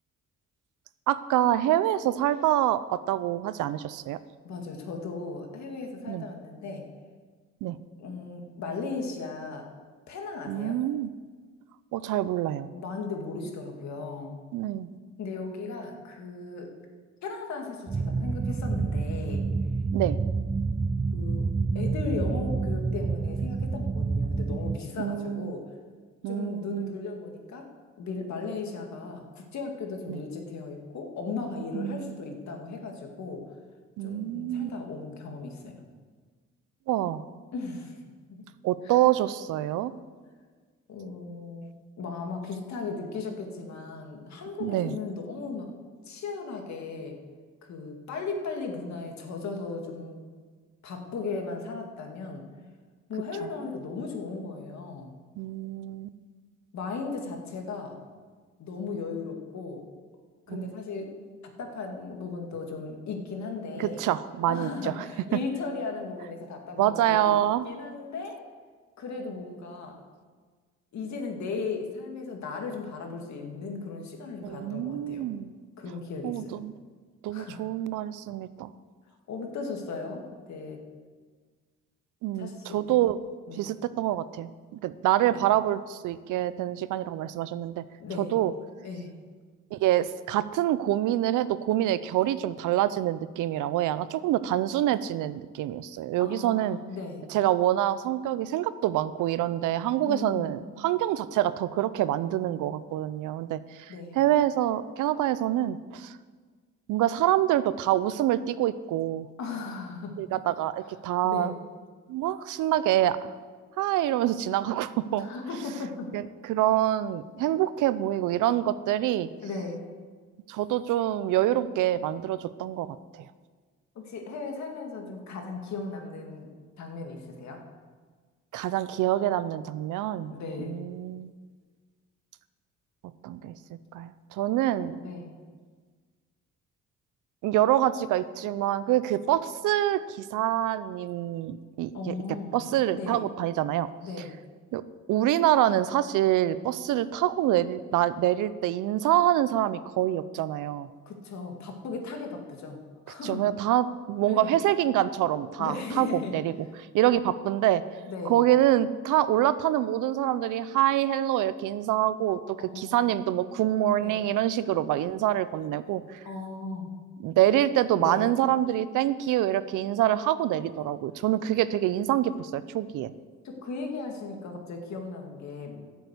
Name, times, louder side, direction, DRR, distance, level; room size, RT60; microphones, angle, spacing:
voice 1, 1.1-4.2 6.1-6.3 7.6-7.8 10.5-11.1 11.9-12.7 14.5-14.9 19.9-20.2 25.0-25.5 26.2-27.0 30.1-30.2 31.7-32.1 34.0-34.7 36.9-37.2 38.6-39.9 44.6-44.9 55.4-56.1 60.5-60.7 63.8-64.9 66.8-67.7 74.4-75.5 76.2-76.7 77.2-78.7 82.2-83.2 83.6-84.5 84.8-87.8 88.2-88.5 89.7-96.8 97.3-103.6 104.1-106.1 106.9-109.3 110.2-111.5 112.1-113.2 113.8-115.3 116.1-119.3 120.5-123.2 128.5-130.3 130.6-131.3 133.2-133.5 133.9-135.0 137.4-142.1 142.5-143.9 144.7-144.8 145.1-150.9 153.2-156.5 156.9-157.8 158.3-162.4 162.8-166.2 167.2-173.1, right 13 dB, 85° right, 15 dB, 0.6 m, -26 dB
voice 2, 4.4-6.8 8.0-9.6 10.1-10.8 12.7-14.4 15.2-16.7 17.2-19.4 21.1-21.5 21.7-25.7 26.3-27.7 28.0-33.4 34.0-35.9 37.5-38.0 38.3-38.4 38.8-39.0 40.9-41.7 42.0-45.7 46.0-47.2 47.6-50.2 50.8-52.4 53.1-55.1 56.7-58.0 58.6-59.9 60.5-61.1 61.6-64.0 64.5-67.4 67.6-68.4 69.0-70.0 70.9-75.3 75.8-76.7 77.3-77.6 79.3-80.2 80.5-80.8 82.3-83.0 83.5-83.7 85.3-85.4 88.0-88.4 88.8-89.1 96.2-97.2 100.1-100.5 103.9-104.2 109.4-110.2 111.2-111.5 115.2-116.1 119.4-119.8 124.0-126.5 126.8-127.6 130.3-130.8 135.0-135.3 141.9-142.6 142.9-143.2 144.0-144.3 151.1-152.8 153.1-153.5 154.3-154.6 155.6-156.4 158.1-158.4 162.6-162.9 164.0-164.2 166.2-166.9 168.0-168.3 173.4-175.8, left 4 dB, 65° left, 2 dB, 2.2 m, -36 dB
Brown Noise Ambience, 17.9-24.8, right 4 dB, 15° right, 0.4 m, -28 dB
11.5 x 7.1 x 8.1 m, 1.5 s
cardioid pair, 90°, 30 cm